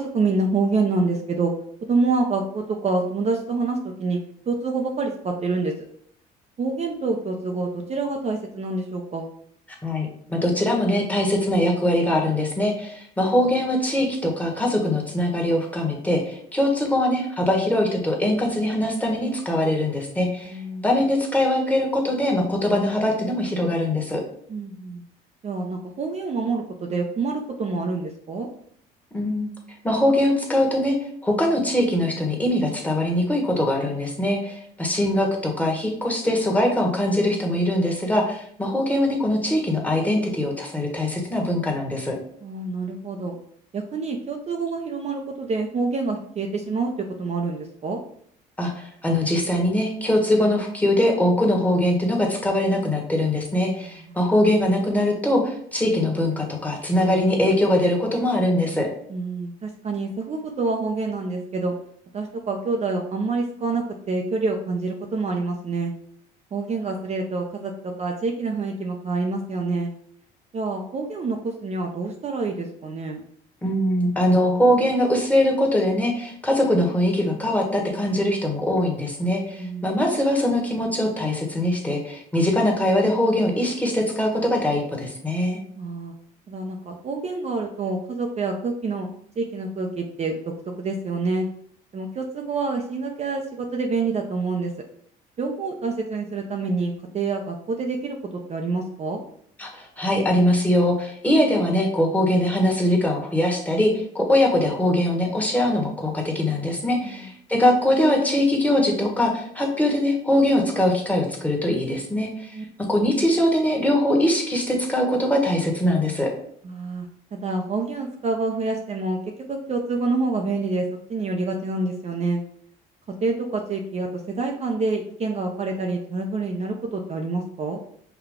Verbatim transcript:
族みんな方言なんですけど、子供は学校とか友達と話すときに共通語ばかり使っているんです。方言と共通語、どちらが大切なんでしょうか？はい。まあ、どちらもね、大切な役割があるんですね。まあ、方言は地域とか家族のつながりを深めて、共通語はね、幅広い人と円滑に話すために使われるんですね。場面で使い分けることで、まあ、言葉の幅っていうのも広がるんです。うんうん。じゃあ、なんか方言を守ることで困ることもあるんですか？うん、まあ、方言を使うとね、他の地域の人に意味が伝わりにくいことがあるんですね。まあ、進学とか引っ越して疎外感を感じる人もいるんですが、まあ、方言はね、この地域のアイデンティティを支える大切な文化なんです。ああ、なるほど。逆に共通語が広まることで方言が消えてしまうということもあるんですか？あ、あの実際にね、共通語の普及で多くの方言っていうのが使われなくなってるんですね。まあ、方言がなくなると、地域の文化とかつながりに影響が出ることもあるんです。うん、確かに祖父母とは方言なんですけど、私とか兄弟はあんまり使わなくて距離を感じることもありますね。方言が薄れると家族とか地域の雰囲気も変わりますよね。じゃあ方言を残すにはどうしたらいいですかね？うん、あの方言が薄れることでね、家族の雰囲気が変わったって感じる人も多いんですね。まあ、うん、まずはその気持ちを大切にして、身近な会話で方言を意識して使うことが第一歩ですね。あー、ただなんか方言があると家族や空気の地域の空気って独特ですよね。でも共通語は進学や仕事で便利だと思うんです。両方を大切にするために家庭や学校でできることってありますか？はい、ありますよ。家ではね、こう方言で話す時間を増やしたり、こう親子で方言をね、教え合うのも効果的なんですね。で、学校では地域行事とか発表でね、方言を使う機会を作るといいですね。まあ、こう日常でね、両方意識して使うことが大切なんです。あー、ただ方言を使う場を増やしても結局共通語の方が便利でそっちに寄りがちなんですよね。家庭とか地域、あと世代間で意見が分かれたりトラブルになることってありますか？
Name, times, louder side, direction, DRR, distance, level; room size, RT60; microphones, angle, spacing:
voice 1, 0.0-1.5 1.9-4.2 4.5-5.7 6.6-9.3 20.5-20.8 24.5-25.0 25.4-28.5 42.4-43.3 43.7-46.9 47.2-48.0 53.8-54.0 59.1-61.7 62.1-65.9 66.5-69.9 70.5-73.2 79.5-79.9 85.8-86.1 86.5-89.1 89.4-90.4 90.8-91.5 91.9-94.7 95.4-98.2 98.5-99.2 107.0-107.3 112.5-112.6 116.6-119.2 119.5-120.8 121.1-122.4 123.2-127.8, right 3 dB, 35° right, 2 dB, 0.6 m, -27 dB
voice 2, 9.8-20.5 20.8-24.2 29.1-29.5 29.8-31.0 31.2-42.1 48.6-58.9 73.6-85.6 99.6-112.6 112.9-116.3, left 1 dB, 10° left, 0 dB, 1.3 m, -22 dB
5.8 x 2.3 x 3.6 m, 0.64 s
supercardioid pair, 85°, 19 cm